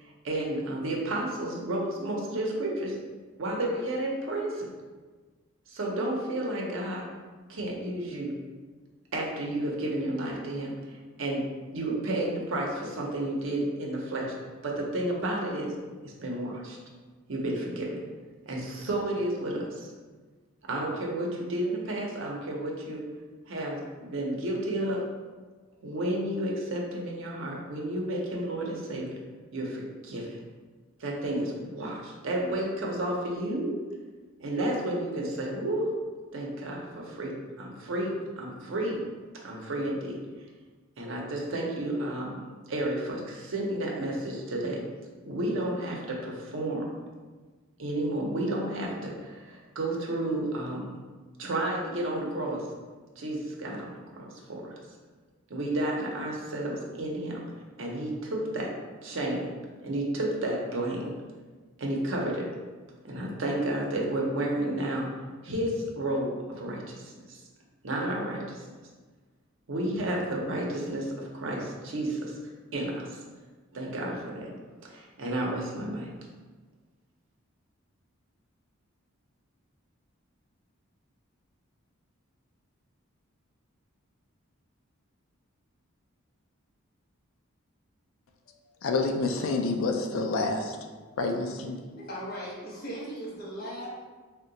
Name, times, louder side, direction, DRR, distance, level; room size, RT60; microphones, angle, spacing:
voice 1, 0.0-3.0 3.4-4.7 5.7-7.1 7.5-8.3 9.1-11.4 11.7-14.3 14.6-15.7 16.0-16.8 17.3-18.0 18.5-19.9 20.7-23.0 23.5-25.0 25.8-29.2 29.5-30.4 31.0-33.7 34.4-35.9 36.3-39.0 39.4-40.2 41.0-42.4 42.7-44.8 45.2-46.9 47.8-50.9 51.4-52.7 53.2-53.9 54.1-54.7 55.5-57.4 57.8-58.7 59.0-59.5 59.8-61.1 61.8-62.5 63.0-65.1 65.4-67.4 67.8-68.7 69.7-72.4 72.7-73.2 73.7-74.5 74.8-76.1, right 1 dB, 65° right, -2 dB, 0.6 m, -31 dB
voice 2, 88.8-90.8 91.2-91.8, left 3 dB, 70° left, 4 dB, 0.3 m, -28 dB
voice 3, 91.9-93.9, equal, 45° left, -6 dB, 0.7 m, -38 dB
2.7 x 2.2 x 3.8 m, 1.4 s
head